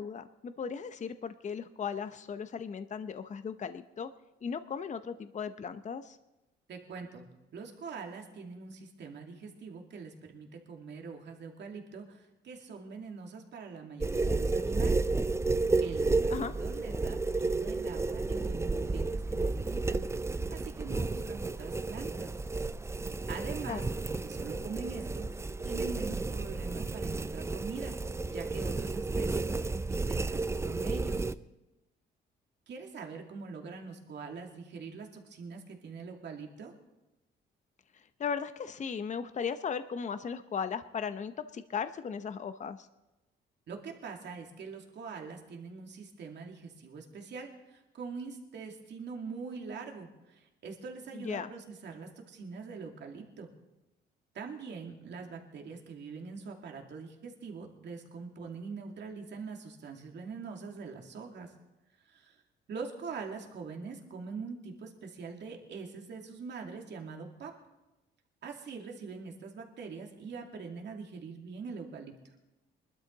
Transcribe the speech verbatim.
duda. ¿Me podrías decir por qué los koalas solo se alimentan de hojas de eucalipto y no comen otro tipo de plantas? Te cuento, los koalas tienen un sistema digestivo que les permite comer hojas de eucalipto que son venenosas para la mayoría de los animales. El Ajá. eucalipto les da todo el agua y los nutrientes que necesitan, así que no buscan otras plantas. Además, Claro. como solo comen eso, tienen menos problemas para encontrar comida, ya que otras especies no compiten tanto con ellos. ¿Quieres saber cómo logran los koalas digerir las toxinas que tiene el eucalipto? La verdad es que sí, me gustaría saber cómo hacen los koalas para no intoxicarse con esas hojas. Lo que pasa es que los koalas tienen un sistema digestivo especial con un intestino muy largo. Esto les ayuda a Ya. procesar las toxinas del eucalipto. También las bacterias que viven en su aparato digestivo descomponen y neutralizan las sustancias venenosas de las hojas. Los koalas jóvenes comen un tipo especial de heces de sus madres llamado P A P. Así reciben estas bacterias y aprenden a digerir bien el eucalipto.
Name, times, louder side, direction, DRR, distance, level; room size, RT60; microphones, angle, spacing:
voice 1, 0.0-4.1 4.4-6.2 16.3-16.5 23.7-23.8 38.2-42.8 51.1-51.5, left 6 dB, 35° left, 11 dB, 0.7 m, -37 dB
voice 2, 6.7-7.2 7.5-15.0 15.8-22.3 23.3-23.8 24.1-31.3 32.7-36.7 43.7-47.5 47.9-53.5 54.3-61.5 62.1-62.4 62.7-67.5 68.4-72.1, right 5 dB, 60° right, 2 dB, 2.4 m, -43 dB
sound 1, 14.0-31.3, right 3 dB, 15° right, 0.5 m, -32 dB
21.0 x 12.5 x 3.9 m, 1.0 s
cardioid pair, 90°, 20 cm